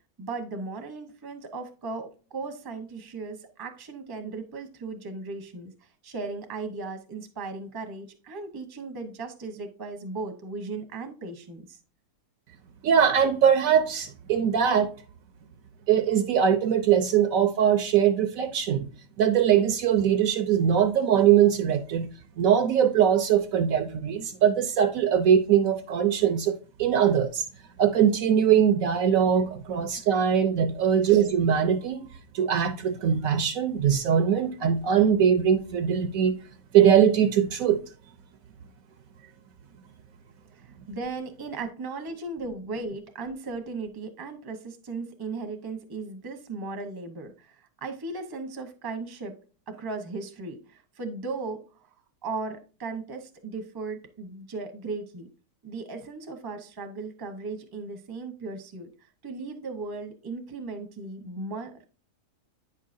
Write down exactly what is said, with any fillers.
But the moral influence of co conscientious action can ripple through generations, sharing ideas, inspiring courage, and teaching that justice requires both vision and patience. Yeah, and perhaps in that is the ultimate lesson of our shared reflection that the legacy of leadership is not the monuments erected, nor the applause of contemporaries, but the subtle awakening of conscience of, in others, a continuing dialogue across time that urges humanity to act with compassion, discernment, and unwavering fidelity, fidelity to truth. Then, in acknowledging the weight, uncertainty, and persistence inheritance is this moral labor, I feel a sense of kindship across history. For though our contest differed ge- greatly, the essence of our struggle coverage in the same pursuit to leave the world incrementally more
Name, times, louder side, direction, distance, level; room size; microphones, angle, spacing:
voice 1, 0.2-5.7 6.0-11.8 31.0-31.2 40.6-49.3 49.7-51.9 52.2-55.3 55.6-61.7, right 3 dB, 20° right, 0.6 m, -37 dB
voice 2, 12.8-14.9 15.9-18.9 19.2-22.1 22.4-27.4 27.8-32.1 32.3-36.4 36.7-37.8, right 8 dB, 70° right, 0.9 m, -22 dB
8.9 x 5.5 x 2.5 m
omnidirectional pair, 1.7 m